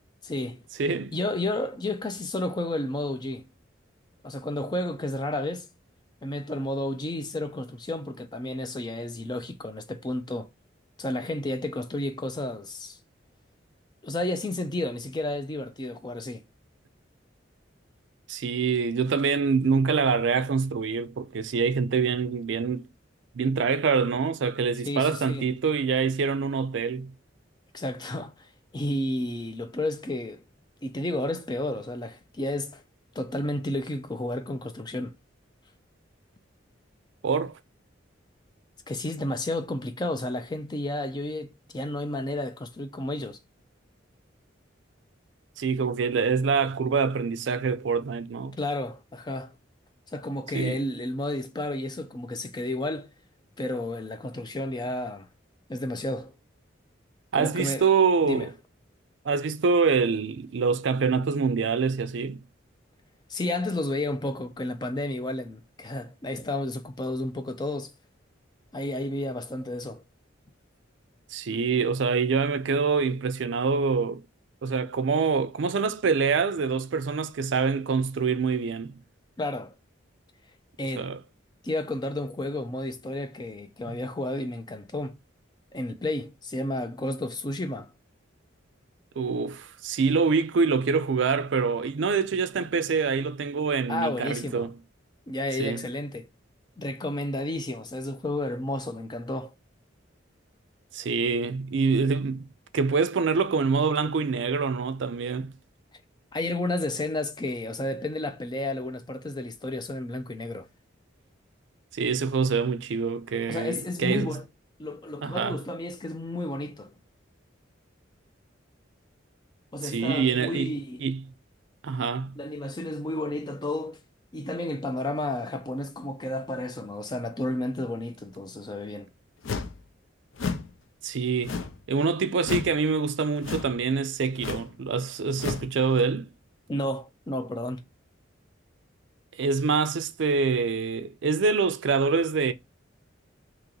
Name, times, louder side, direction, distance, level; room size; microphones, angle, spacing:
voice 1, 0.2-0.6 1.1-3.5 4.2-5.7 6.2-10.5 11.0-13.0 14.0-16.4 24.8-25.5 27.7-28.5 28.7-30.4 30.8-32.8 33.2-35.1 38.9-43.4 48.6-49.5 50.1-53.1 53.6-55.3 55.7-56.3 57.3-57.9 58.2-58.5 63.3-67.9 68.7-70.0 79.4-79.7 80.8-81.1 81.6-85.1 85.7-87.9 93.9-94.7 95.3-96.3 96.8-99.5 106.3-110.7 113.5-114.4 114.8-116.9 119.7-121.0 122.4-124.0 124.3-129.1 136.7-137.8, left 1 dB, 20° left, 0.4 m, -31 dB
voice 2, 0.8-1.2 18.3-22.8 23.3-27.1 37.2-37.5 45.6-48.6 50.5-50.8 57.3-58.5 59.2-62.4 71.3-74.2 74.6-79.0 80.8-81.2 89.2-94.7 95.6-95.8 100.9-102.5 102.7-105.5 111.9-114.4 115.2-115.6 119.8-120.7 121.0-121.2 121.8-122.4 131.0-131.6 131.9-136.3 139.4-142.5, right 5 dB, 70° right, 0.4 m, -25 dB
sound 1, 129.4-129.8 130.4-130.7 131.4-131.9 132.4-132.8 133.4-133.8 134.4-134.7 135.4-135.7, left 5 dB, 85° left, 0.5 m, -32 dB
2.9 x 2.9 x 3.7 m
head